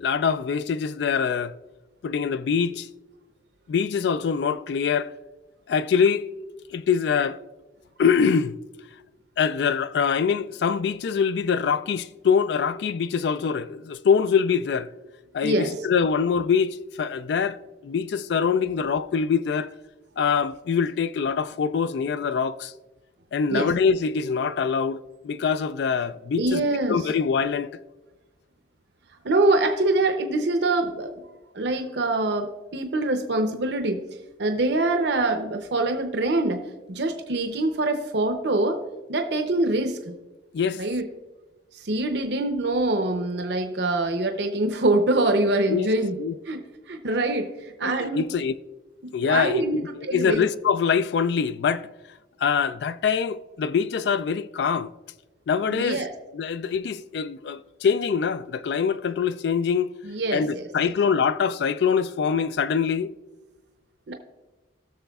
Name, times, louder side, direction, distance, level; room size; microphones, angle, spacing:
voice 1, 0.0-1.5 2.0-2.9 3.7-5.1 5.7-6.3 6.7-7.4 8.0-8.6 9.4-14.9 15.3-17.6 17.8-19.7 20.2-22.7 23.3-26.6 26.9-27.7 40.5-40.8 45.7-45.9 46.2-46.3 47.8-48.5 49.1-49.8 50.1-51.9 52.4-54.9 55.5-56.0 56.3-59.9 60.3-63.1, left 6 dB, 65° left, 0.3 m, -24 dB
voice 2, 15.4-15.7 23.5-23.7 26.4-27.1 29.2-31.1 31.5-34.0 34.4-36.6 36.9-38.8 39.1-40.1 40.8-41.0 41.7-46.2 46.5-48.2 49.0-50.4 55.7-56.1 60.0-60.7 64.1-64.2, right 2 dB, 65° right, 0.7 m, -24 dB
17.0 x 6.6 x 2.3 m
head